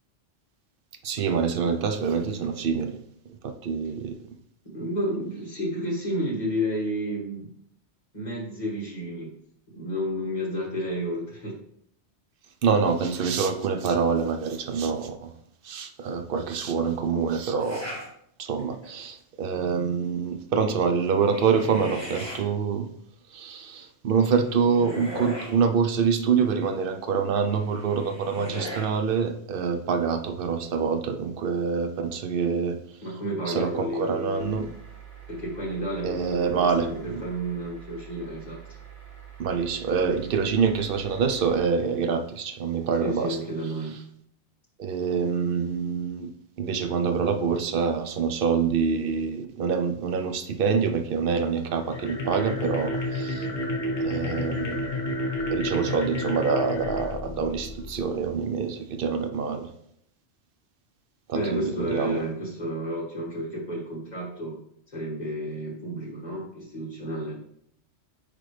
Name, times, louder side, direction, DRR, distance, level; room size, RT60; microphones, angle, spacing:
voice 1, 1.0-3.0 3.4-4.2 12.6-15.3 15.6-17.9 18.4-22.9 23.3-32.8 33.5-34.7 36.0-37.2 39.4-43.4 44.8-46.3 46.6-53.5 54.0-54.9 55.5-59.7 61.3-62.2, right 6 dB, 55° right, 7 dB, 0.8 m, -26 dB
voice 2, 4.7-7.5 8.1-9.4 9.7-11.6 33.0-34.7 35.3-38.6 43.0-44.0 61.3-64.6 64.9-67.4, equal, 40° left, -4 dB, 2.1 m, -31 dB
sound 1, 17.6-18.1 18.6-19.0 21.1-22.4 24.1-25.6 27.6-28.9, equal, 20° left, 2.5 m, -38 dB
sound 2, 34.3-41.6, right 9 dB, 85° right, 1.7 m, -46 dB
sound 3, 51.8-58.1, left 1 dB, 60° left, 1.2 m, -30 dB
9.9 x 3.5 x 3.3 m, 0.72 s
omnidirectional pair, 1.2 m